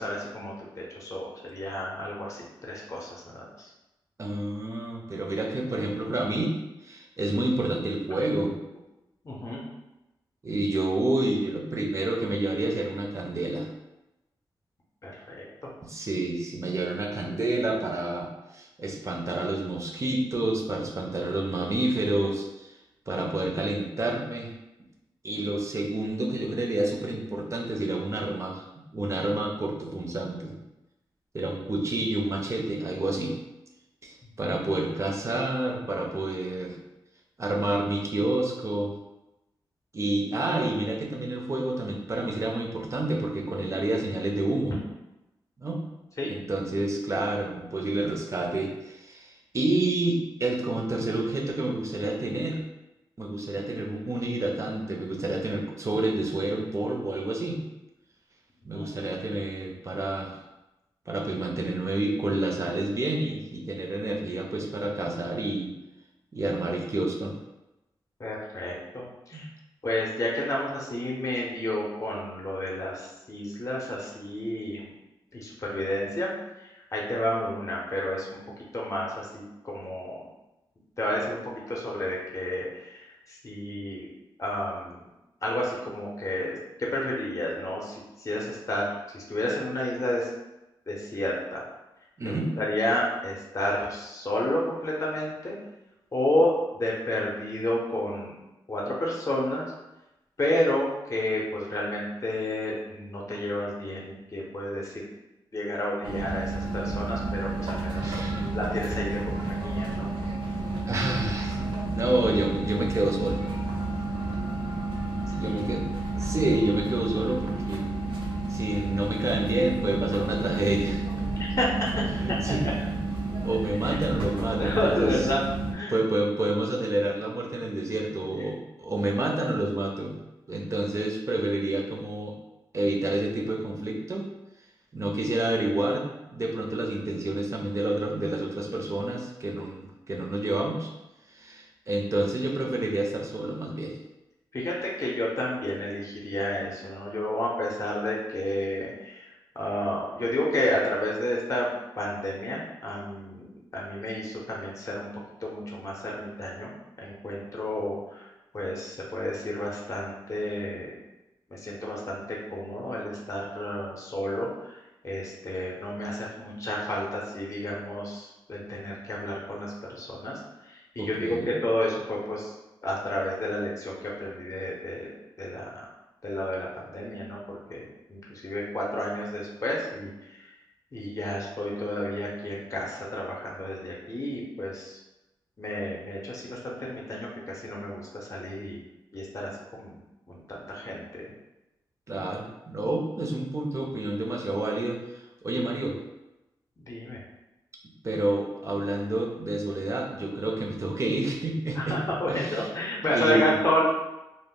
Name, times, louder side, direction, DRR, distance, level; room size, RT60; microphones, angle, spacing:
voice 1, 0.0-3.7 9.2-9.6 15.0-15.7 46.2-46.3 58.7-58.9 68.2-69.5 69.8-74.9 75.3-76.3 76.6-78.4 78.7-80.2 81.0-81.4 81.7-84.1 84.4-85.0 85.4-90.3 90.9-91.6 92.2-95.6 96.1-98.4 98.7-99.7 100.4-105.0 105.5-108.1 108.5-110.1 115.4-115.8 121.4-121.7 123.7-124.0 124.6-125.4 125.7-125.9 128.3-128.4 144.5-149.3 149.6-155.1 155.4-156.7 157.0-158.3 158.5-160.9 161.5-164.8 165.0-172.5 172.8-175.1 175.4-175.8 176.2-177.8 178.1-180.5 180.9-185.0 185.6-188.8 189.1-190.0 190.3-191.3 196.9-197.2 201.8-203.8, left 1 dB, 35° left, -3 dB, 0.6 m, -31 dB
voice 2, 4.2-6.5 6.8-8.6 10.4-13.7 15.8-22.8 23.1-24.5 25.2-28.6 28.9-30.6 31.3-33.3 34.0-36.8 37.4-38.9 39.9-44.7 45.6-45.9 46.2-52.6 53.2-57.6 58.6-60.4 61.1-65.7 66.3-67.3 69.3-69.4 92.2-92.5 108.0-108.5 110.8-113.5 115.3-115.8 116.2-117.9 118.5-121.1 121.9-123.0 123.4-125.3 125.9-130.2 130.5-132.3 132.7-134.3 134.9-136.1 136.3-140.9 141.3-143.9 171.0-171.5 192.1-196.0 198.0-202.0 202.3-202.7 203.1-203.5, right 2 dB, 35° right, 0 dB, 0.5 m, -29 dB
sound 1, 106.0-125.7, right 2 dB, 80° right, 0.5 m, -31 dB
2.1 x 2.0 x 3.6 m, 0.96 s
cardioid pair, 70°, 9 cm